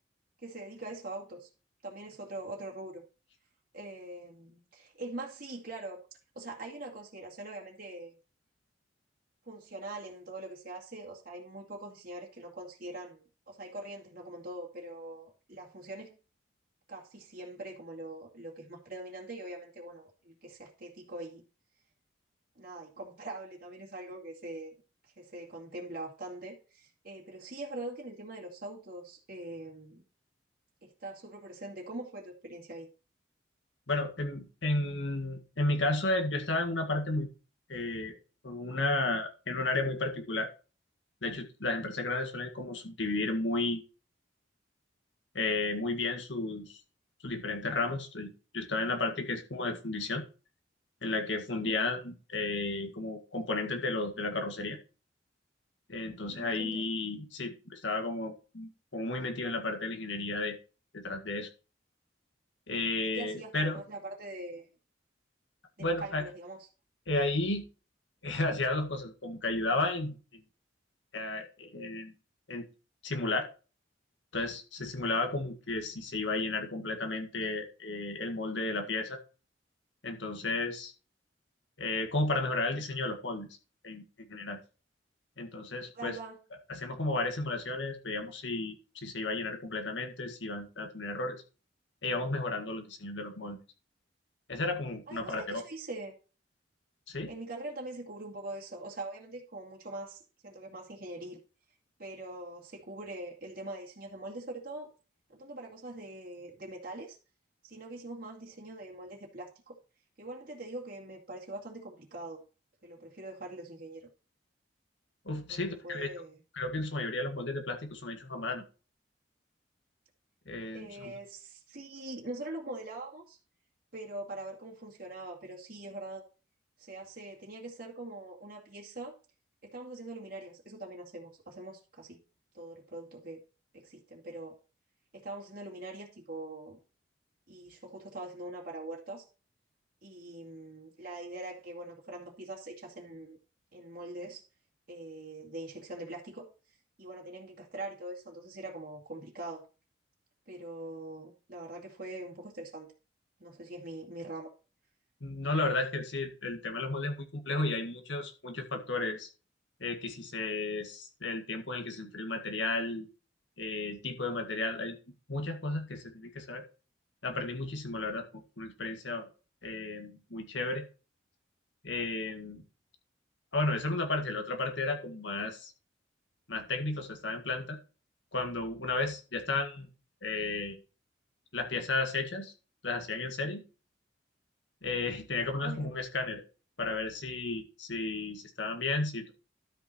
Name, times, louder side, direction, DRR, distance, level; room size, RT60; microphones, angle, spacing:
voice 1, 0.4-1.5 1.8-3.0 3.7-6.0 6.3-8.1 9.4-16.2 16.9-21.4 22.6-24.7 25.2-30.0 30.8-32.9 51.6-51.8 56.2-56.8 63.0-64.7 65.8-66.6 85.9-86.4 95.1-96.1 97.3-101.4 102.0-104.9 105.3-107.2 107.6-109.8 110.2-112.4 112.8-114.1 115.5-116.4 120.7-123.4 123.9-126.3 126.8-129.1 129.6-132.2 132.5-133.4 133.7-134.6 135.1-136.8 137.5-139.3 140.0-143.4 143.7-144.4 144.9-146.5 147.0-149.6 150.5-152.9 153.4-154.5 172.2-172.4 185.6-185.9, right 2 dB, 50° right, -3 dB, 2.4 m, -43 dB
voice 2, 33.9-37.3 37.7-38.2 38.4-40.5 41.2-43.8 45.3-46.8 47.2-50.3 51.0-54.8 55.9-60.6 60.9-61.5 62.7-63.8 65.8-66.2 67.1-67.7 68.2-70.4 71.1-72.1 72.5-72.7 73.0-73.5 74.3-79.2 80.0-80.9 81.8-83.5 83.8-84.6 85.4-86.2 86.7-91.4 92.0-93.6 94.5-95.6 97.1-97.3 115.3-116.1 116.5-118.6 120.5-121.1 155.2-159.3 159.8-163.1 163.6-165.0 165.3-166.6 167.2-169.3 169.6-170.9 171.8-172.6 173.5-175.7 176.5-177.8 178.3-179.9 180.2-180.8 181.5-182.5 182.8-183.6 184.8-186.4 186.8-189.3, left 2 dB, 80° left, 4 dB, 1.9 m, -33 dB
12.5 x 5.8 x 4.4 m, 0.35 s
head